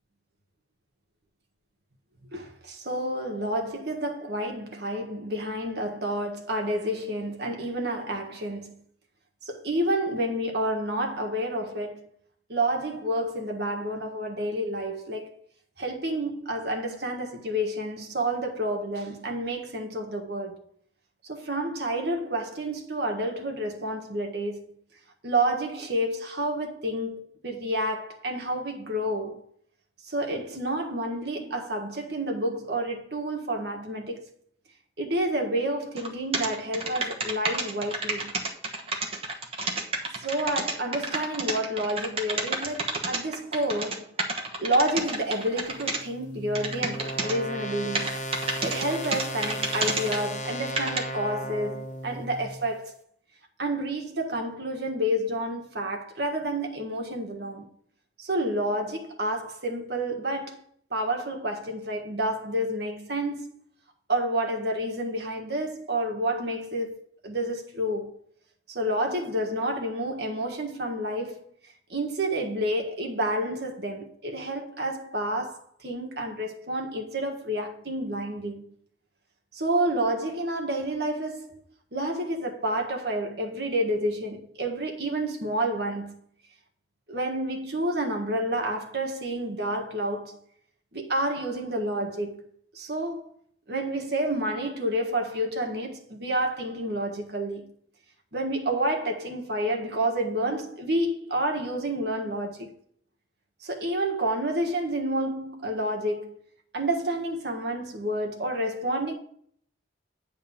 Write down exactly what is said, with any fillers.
So, logic is the quiet guide behind our thoughts, our decisions, and even our actions. So, even when we are not aware of it, logic works in the background of our daily lives, like helping us understand the situation, solve the problems, and make sense of the world. So, from childhood questions to adulthood responsibilities, logic shapes how we think, we react, and how we grow. So, it's not only a subject in the books or a tool for mathematics, it is a way of thinking that helps us live wisely. So, uh, understanding what logic really is like at this core, logic is the ability to think clearly and reasonably. It helps us connect ideas, understand the causes and the effects, and reach the conclusion based on fact rather than the emotions alone. So, logic asks simple but powerful questions like: does this make sense? Or what is the reason behind this? Or what makes it, this is true? So, logic does not remove emotions from life. Instead, it, bla- it balances them. It helps us pass, think, and respond instead of reacting blindly. So, logic in our daily life is logic is a part of our everyday decision, every even small ones. When we choose an umbrella after seeing dark clouds, we are using the logic. So, when we save money today for future needs, we are thinking logically. When we avoid touching fire because it burns, we are using learn logic. So even conversations involve uh, logic. Understanding someone's words or responding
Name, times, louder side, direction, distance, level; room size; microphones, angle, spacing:
voice 1, 2.3-8.8 9.4-12.1 12.5-15.3 15.8-20.6 21.3-24.8 25.2-29.4 30.0-34.3 35.0-38.3 40.2-44.1 44.6-48.2 48.6-52.9 53.6-57.7 58.2-60.6 60.9-63.5 64.1-67.0 67.2-68.1 68.7-71.4 71.9-78.6 79.5-81.6 81.9-86.1 87.1-90.4 90.9-92.5 92.7-93.3 93.7-97.7 98.3-102.7 103.6-106.4 106.7-109.1, right 1 dB, 65° right, 1.5 m, -29 dB
sound 1, 36.0-36.1 36.3-46.0 46.5-47.3 47.9-50.2 50.8-51.0, right 3 dB, 30° right, 1.2 m, -30 dB
sound 2, 45.6-52.8, equal, 40° left, 1.0 m, -35 dB
9.4 x 3.6 x 7.1 m
head